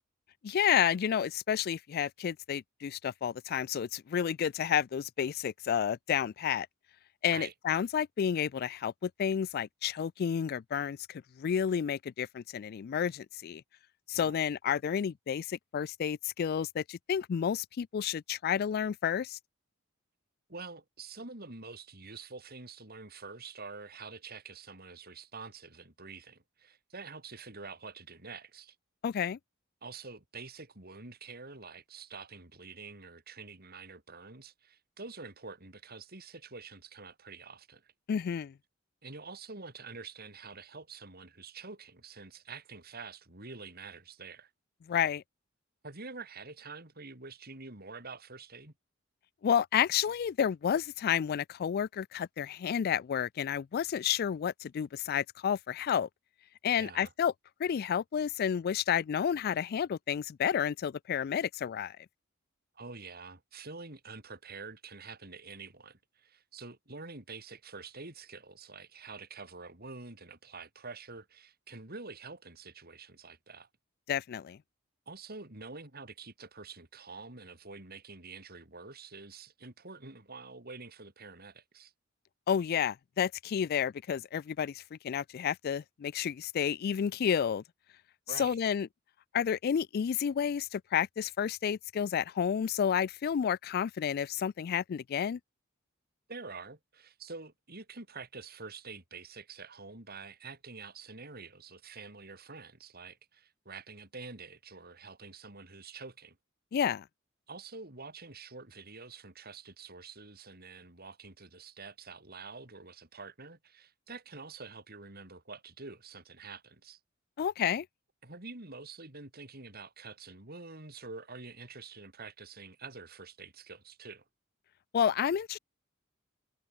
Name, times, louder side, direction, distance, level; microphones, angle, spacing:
voice 1, 0.4-6.7 7.2-13.6 14.1-19.4 29.0-29.4 38.1-38.5 44.9-45.2 49.4-56.1 56.6-57.3 57.6-62.0 74.1-74.6 82.5-87.6 88.4-88.9 89.3-95.4 106.7-107.0 117.4-117.9 124.9-125.6, left 8 dB, 50° left, 0.3 m, -30 dB
voice 2, 20.5-28.8 29.8-37.9 39.0-44.5 45.8-48.7 56.8-57.1 62.7-73.7 75.1-81.9 88.3-88.6 96.3-106.4 107.5-117.0 118.2-124.2, right 4 dB, 50° right, 4.7 m, -47 dB
head